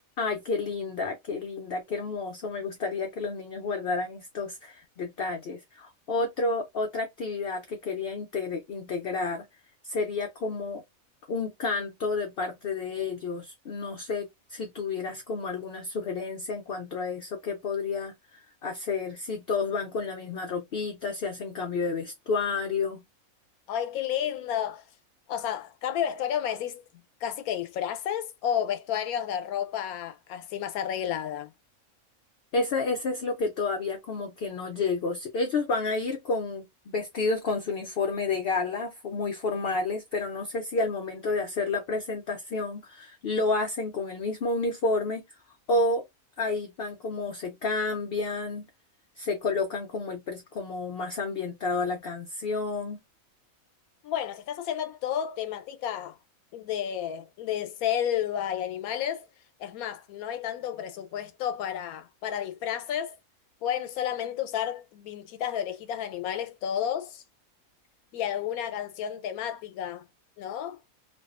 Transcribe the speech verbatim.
Ay, qué linda, qué linda, qué hermoso. Me gustaría que los niños guardaran estos detalles. Otro, otra actividad que quería integre- integrar sería como un canto de parte de ellos. No sé si tuvieras como alguna sugerencia en cuanto a eso, qué podría hacer si todos van con la misma ropita, si hacen cambio de vestuario. Ay, qué lindo. O sea, cambio de vestuario, ¿me decís casi que disfraces o vestuarios de ropa así más arreglada? Ese, ese es lo que todavía como que no llego. Si- Ellos van a ir con vestidos con su uniforme de gala, fu- muy formales, pero no sé si al momento de hacer la presentación lo hacen con el mismo uniforme o ahí van como se cambian, se colocan como el pres- como más ambientado a la canción. Bueno, si estás haciendo todo temática de, de selva y animales, es más, no hay tanto presupuesto para, para disfraces, pueden solamente usar vinchitas de orejitas de animales todos y alguna canción temática, ¿no?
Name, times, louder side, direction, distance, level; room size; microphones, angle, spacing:
voice 1, 0.2-9.4 9.8-10.8 11.3-23.0 32.5-45.3 45.7-46.0 46.4-48.7 49.2-53.0, left 3 dB, 65° left, 0.6 m, -30 dB
voice 2, 23.7-24.8 25.3-26.8 27.2-31.5 54.0-56.2 56.5-59.3 59.6-63.2 63.6-67.2 68.1-70.0 70.4-70.8, left 9 dB, 90° left, 1.0 m, -31 dB
2.6 x 2.3 x 2.4 m
omnidirectional pair, 1.5 m